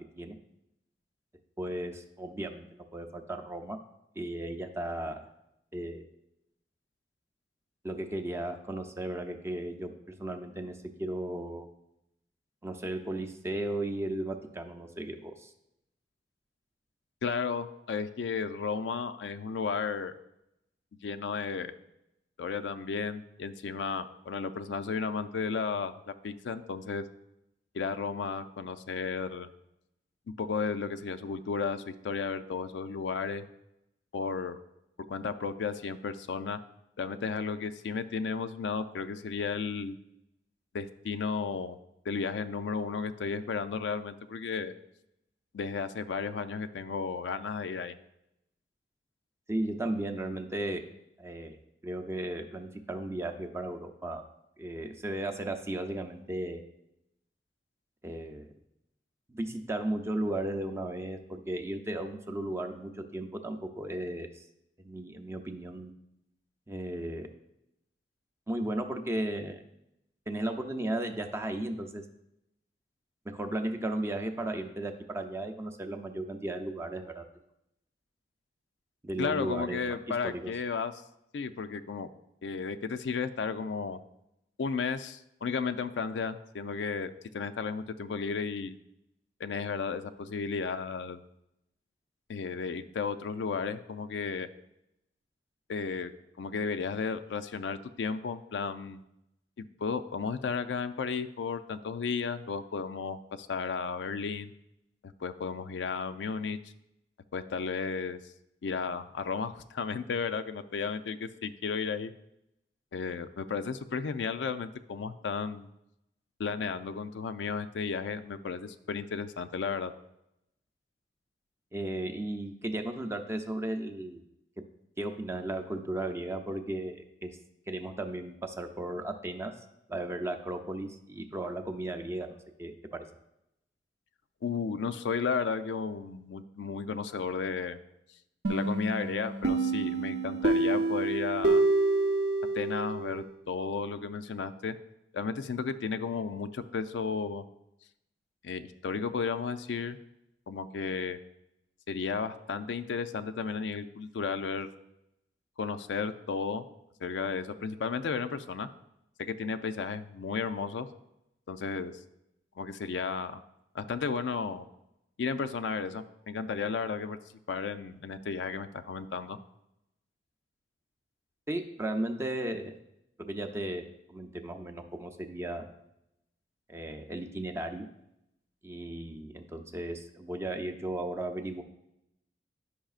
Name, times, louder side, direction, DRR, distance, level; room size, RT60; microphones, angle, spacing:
voice 1, 1.6-3.8 4.2-5.3 5.7-6.0 7.8-11.7 12.6-15.5 49.5-50.8 51.2-51.6 51.8-54.2 54.6-56.6 58.0-58.5 59.3-64.4 64.8-65.9 66.7-67.3 68.5-69.6 70.3-72.0 73.3-77.2 79.0-79.9 80.2-80.5 121.7-124.2 125.0-127.3 127.7-129.5 129.9-133.1 171.5-172.7 173.2-173.8 174.1-175.7 176.7-177.9 178.6-181.6, right 1 dB, 15° right, 4 dB, 0.5 m, -35 dB
voice 2, 17.2-20.1 21.0-21.7 22.4-25.9 26.2-27.0 27.7-29.5 30.4-33.5 34.1-34.6 35.1-36.6 37.0-40.0 40.7-41.8 42.1-44.7 45.5-48.0 79.2-80.9 81.3-82.1 82.4-84.0 84.6-88.8 89.4-91.2 92.3-94.5 95.7-96.1 96.4-99.0 99.6-103.2 103.5-104.5 105.2-106.6 107.3-108.2 108.6-112.1 112.9-115.7 116.4-119.9 134.4-137.8 138.5-141.6 142.5-144.8 145.1-147.4 148.4-150.0 150.5-151.2 151.9-154.7 155.6-156.7 157.0-158.7 159.2-160.9 161.5-161.9 162.6-163.4 163.7-164.6 165.2-167.2 167.5-169.4, left 5 dB, 85° left, 10 dB, 0.4 m, -33 dB
sound 1, 138.4-143.1, right 3 dB, 70° right, 0.6 m, -27 dB
10.0 x 5.5 x 2.4 m, 0.84 s
head